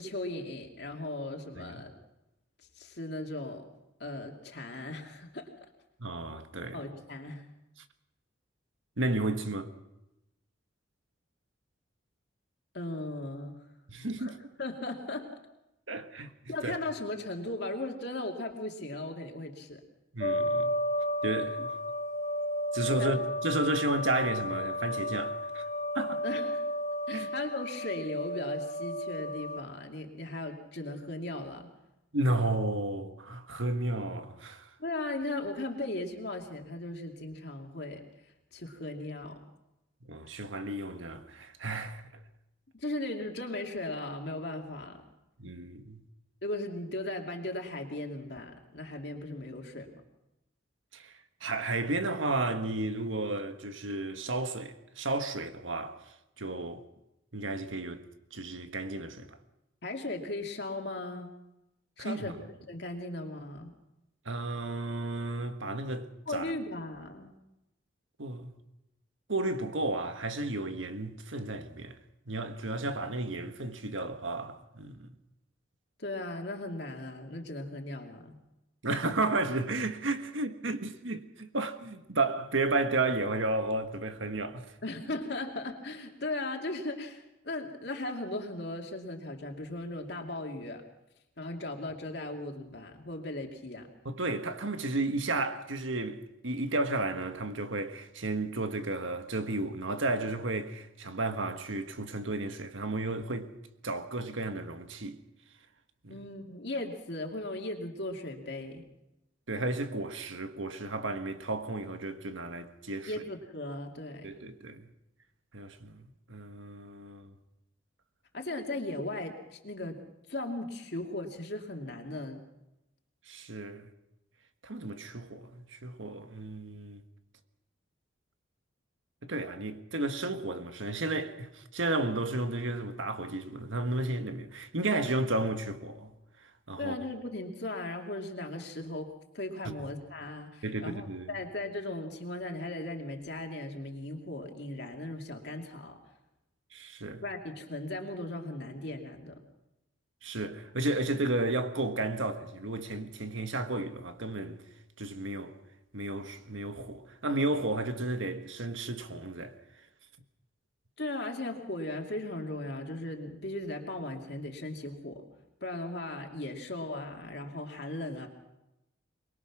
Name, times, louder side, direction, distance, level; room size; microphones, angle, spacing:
voice 1, 0.0-1.9 2.8-3.7 4.0-5.7 6.7-7.5 12.7-13.6 14.2-15.3 16.5-19.8 23.0-23.1 26.2-26.6 27.1-31.7 34.8-38.0 38.5-39.4 42.7-45.0 46.4-50.0 59.8-61.3 62.0-62.4 62.7-63.7 66.3-67.4 76.0-78.4 84.8-90.8 91.4-93.9 106.1-108.8 113.1-114.3 118.3-120.0 120.3-122.4 136.8-146.0 147.2-149.4 161.0-165.3 165.6-168.3, left 2 dB, 60° left, 2.4 m, -37 dB
voice 2, 6.0-6.8 9.0-9.7 13.9-14.5 15.9-16.3 16.6-16.7 20.1-20.7 21.2-21.7 22.7-25.6 25.9-26.2 27.1-27.3 32.1-34.7 40.1-42.0 45.4-46.0 50.9-51.1 51.4-56.0 56.4-56.8 57.3-58.0 58.3-59.3 62.0-62.3 64.2-66.4 68.2-68.5 69.3-72.0 72.3-75.1 78.8-84.7 94.0-103.5 103.8-105.2 106.0-106.2 109.5-113.1 114.2-114.9 115.5-116.0 116.3-117.3 123.3-123.9 124.6-127.0 129.2-136.1 136.7-136.9 139.6-139.8 140.6-141.4 146.7-147.2 150.2-154.6 155.0-155.6 155.9-159.6, right 2 dB, 90° right, 1.6 m, -33 dB
sound 1, 20.2-29.6, equal, 40° left, 0.9 m, -33 dB
23.5 x 21.5 x 6.1 m
head